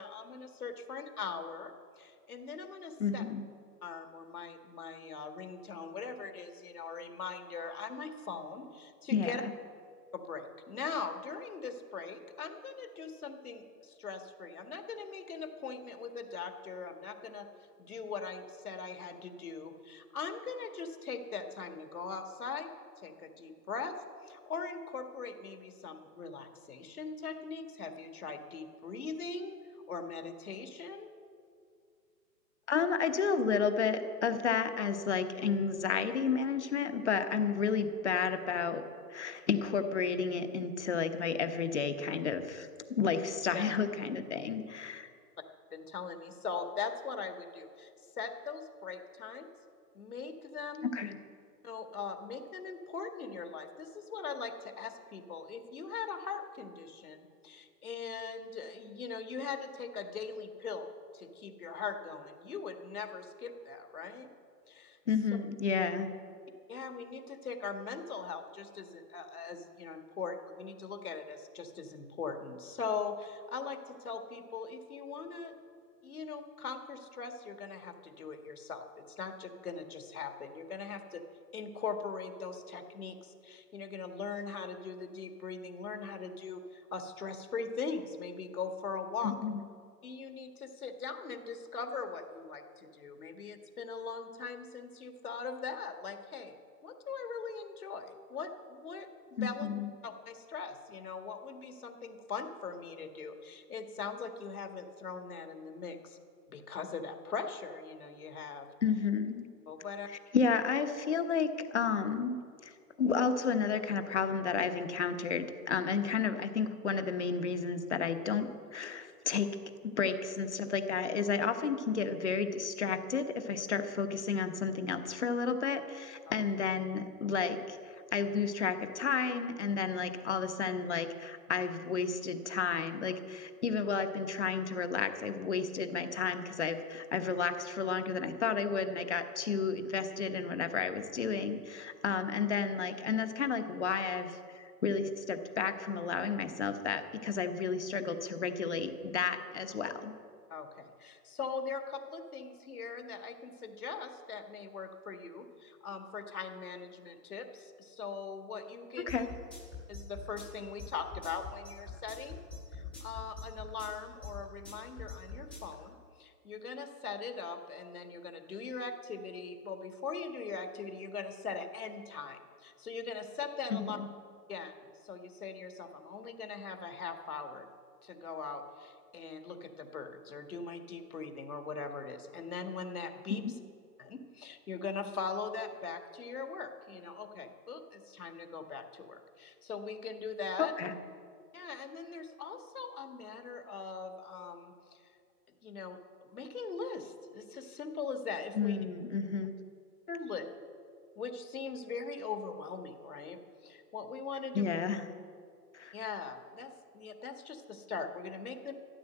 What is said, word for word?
I'm gonna search for an hour, and then I'm gonna set Mhm. alarm or my my uh, ringtone, whatever it is, you know, a reminder on my phone to get Yeah. a break. Now, during this break, I'm going to do something stress free. I'm not going to make an appointment with a doctor. I'm not going to do what I said I had to do. I'm going to just take that time to go outside, take a deep breath, or incorporate maybe some relaxation techniques. Have you tried deep breathing or meditation? Um, I do a little bit of that as like anxiety management, but I'm really bad about incorporating it into like my everyday kind of Yeah. lifestyle kind of thing. Been telling me. So that's what I would do. Set those break times, make them Okay. know, uh, make them important in your life. This is what I like to ask people. If you had a heart condition and uh, you know you had to take a daily pill to keep your heart going, you would never skip that, right? So Hmm. Yeah. yeah, we need to take our mental health just as uh, as you know important. We need to look at it as just as important. So I like to tell people if you want to, you know, conquer stress, you're going to have to do it yourself. It's not just going to just happen. You're going to have to incorporate those techniques. You know, you're going to learn how to do the deep breathing, learn how to do uh, stress-free things. Maybe go for a walk. Hmm. You need to sit down and discover what you like to do. Maybe it's been a long time since you've thought of that. Like, hey, what do I really enjoy? What what balances Hmm. out my stress? You know, what would be something fun for me to do? It sounds like you haven't thrown that in the mix because of that pressure, you know, you have. Hmm. Oh, but uh, Yeah, I feel like um, also another kind of problem that I've encountered, um, and kind of I think one of the main reasons that I don't take breaks and stuff like that is I often can get very distracted if I start focusing on something else for a little bit, and then like I lose track of time, and then like all of a sudden like I've wasted time. Like even while I've been trying to relax, I've wasted my time because I've I've relaxed for longer than I thought I would, and I got too invested in whatever I was doing. Um, and then like, and that's kind of like why I've really stepped back from allowing myself that because I really struggled to regulate that as well. okay. So there are a couple of things here that I can suggest that may work for you um, for time management tips. So what you can do Okay. is the first thing we talked about when you're setting uh, an alarm or a reminder on your phone. You're going to set it up and then you're going to do your activity. Well, before you do your activity, you're going to set an end time. So you're going to set that alarm Mhm. again. So you say to yourself, I'm only going to have a half hour to go out and look at the birds or do my deep breathing or whatever it is. And then when that beeps, Mhm. again, you're going to follow that back to your work. You know, okay, oop, it's time to go back to work. So we can do that. Okay. Yeah, and then there's also a matter of, um, you know, making lists. It's as simple as that. If we need Mm, mhm. a list, which seems very overwhelming, right? What we want to do, Yeah. yeah, that's yeah, that's just the start. We're going to make them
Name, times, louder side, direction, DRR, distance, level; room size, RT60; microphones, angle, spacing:
voice 1, 0.0-3.2 3.8-9.4 10.1-17.5 17.8-22.7 23.0-24.0 24.2-29.6 29.9-31.1 43.5-43.8 45.7-47.9 48.2-49.5 49.9-50.9 51.6-64.3 64.7-65.0 66.7-75.5 76.0-78.9 79.2-81.2 81.5-89.3 90.0-96.6 96.8-99.7 100.0-106.2 106.5-108.7 109.7-110.1 126.3-126.4 150.5-159.3 159.9-162.4 162.7-174.0 174.5-177.7 178.0-183.4 184.0-190.7 191.5-195.0 195.6-196.0 196.2-198.8 200.1-200.5 201.1-204.6 205.9-208.7, left 5 dB, 60° left, 6 dB, 1.8 m, -41 dB
voice 2, 3.0-3.4 9.1-9.5 32.7-38.8 39.1-42.7 42.9-45.1 50.8-51.2 65.1-66.1 89.2-89.6 99.4-99.9 108.8-109.5 110.1-112.7 113.0-119.6 119.8-150.1 159.0-159.3 173.7-174.1 183.4-183.5 190.6-190.9 198.5-199.5 204.5-205.1 205.7-205.9, left 6 dB, 45° left, 8 dB, 1.1 m, -32 dB
sound 1, 159.1-165.7, left 4 dB, 5° left, 0.8 m, -44 dB
13.5 x 10.5 x 7.8 m, 2.3 s
hypercardioid pair, 175°, 50 cm